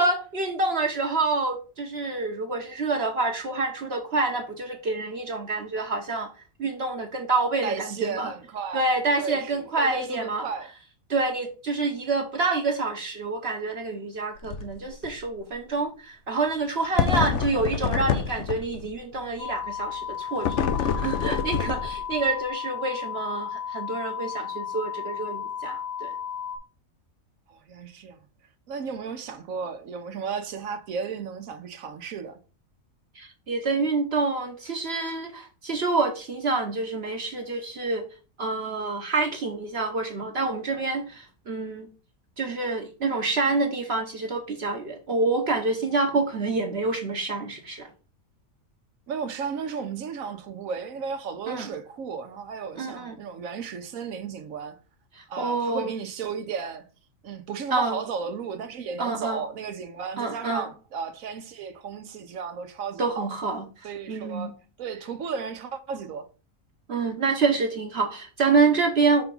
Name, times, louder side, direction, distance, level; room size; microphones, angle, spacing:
voice 1, 0.0-6.3 6.6-8.3 8.7-10.5 11.1-26.1 33.1-38.1 38.4-41.9 42.4-47.9 51.5-51.7 52.8-53.2 55.4-55.9 57.7-58.0 59.0-59.4 60.2-60.7 63.0-63.6 64.1-64.5 66.9-69.2, right 3 dB, 55° right, 1.1 m, -27 dB
voice 2, 7.6-8.8 9.2-10.7 27.5-28.2 28.7-32.4 49.1-54.8 55.3-56.9 57.2-63.3 63.8-66.3, right 6 dB, 85° right, 1.3 m, -34 dB
sound 1, 14.4-14.7 15.0-15.1 17.0-18.9 20.4-22.2, left 7 dB, 65° left, 1.0 m, -26 dB
sound 2, 19.4-26.6, left 8 dB, 50° left, 1.6 m, -34 dB
5.8 x 3.5 x 5.3 m
omnidirectional pair, 1.4 m